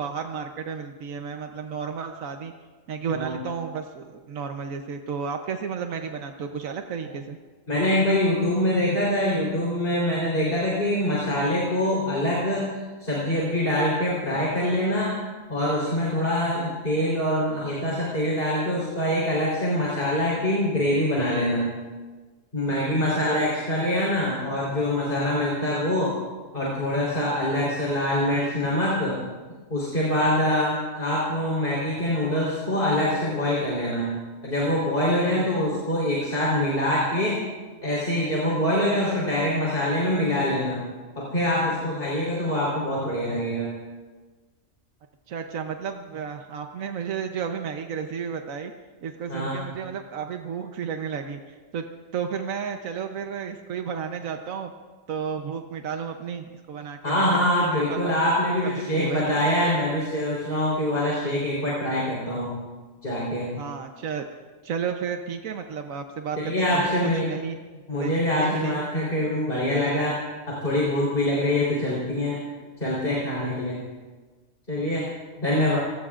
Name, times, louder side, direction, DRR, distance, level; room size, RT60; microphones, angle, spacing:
voice 1, 0.0-2.5 2.9-7.4 22.7-22.9 35.3-35.4 45.3-48.7 49.0-51.8 52.1-54.7 55.1-57.3 57.6-58.2 58.6-58.7 59.0-59.4 63.5-64.3 64.6-67.6 67.9-68.1 68.4-68.8, right 6 dB, 90° right, 5 dB, 1.3 m, -32 dB
voice 2, 7.7-12.7 13.0-15.1 15.5-21.6 22.5-26.1 26.5-29.2 29.7-34.1 34.4-37.4 37.8-40.8 41.2-43.7 49.3-49.6 57.0-62.5 63.0-63.5 66.4-67.3 67.9-70.2 70.5-72.4 72.8-73.8 74.7-75.1 75.4-75.8, left 1 dB, 40° left, -6 dB, 4.2 m, -24 dB
30.0 x 19.0 x 2.5 m, 1.3 s
omnidirectional pair, 1.4 m